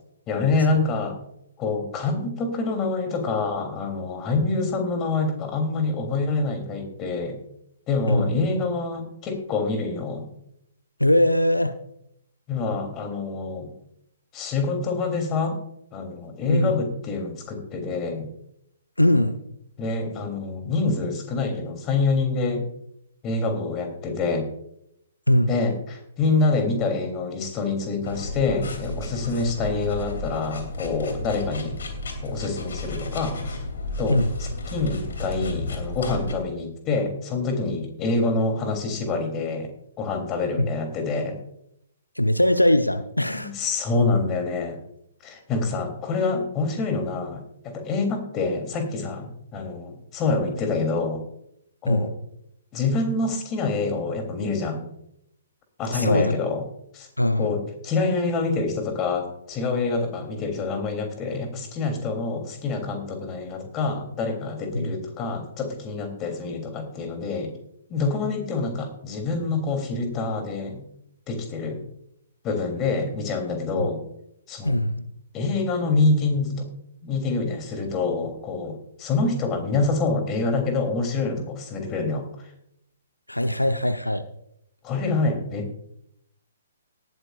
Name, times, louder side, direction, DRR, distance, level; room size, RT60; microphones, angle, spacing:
voice 1, 0.3-1.2 1.6-7.4 7.9-10.3 12.5-13.7 14.3-15.6 15.9-18.3 19.8-22.6 23.2-24.5 25.5-31.8 32.2-33.6 34.0-39.7 40.0-41.4 43.4-44.8 45.2-51.2 51.8-52.1 52.7-54.9 55.8-56.6 56.9-57.1 57.4-67.5 67.9-70.8 71.3-71.8 72.4-74.0 74.5-74.8 75.3-76.7 77.0-82.3 84.8-85.8, left 3 dB, 20° left, 4 dB, 3.3 m, -26 dB
voice 2, 11.0-11.8 16.5-16.7 19.0-19.4 25.3-25.5 34.1-34.3 42.2-43.5 51.9-52.1 55.9-56.4 57.2-57.5 64.7-64.9 73.8-73.9 74.6-75.0 83.3-84.2, left 1 dB, 85° left, 9 dB, 0.8 m, -21 dB
sound 1, 28.0-36.3, left 2 dB, 55° left, 3.1 m, -33 dB
18.5 x 12.5 x 2.5 m, 0.77 s
figure-of-eight pair, 125°, 0 cm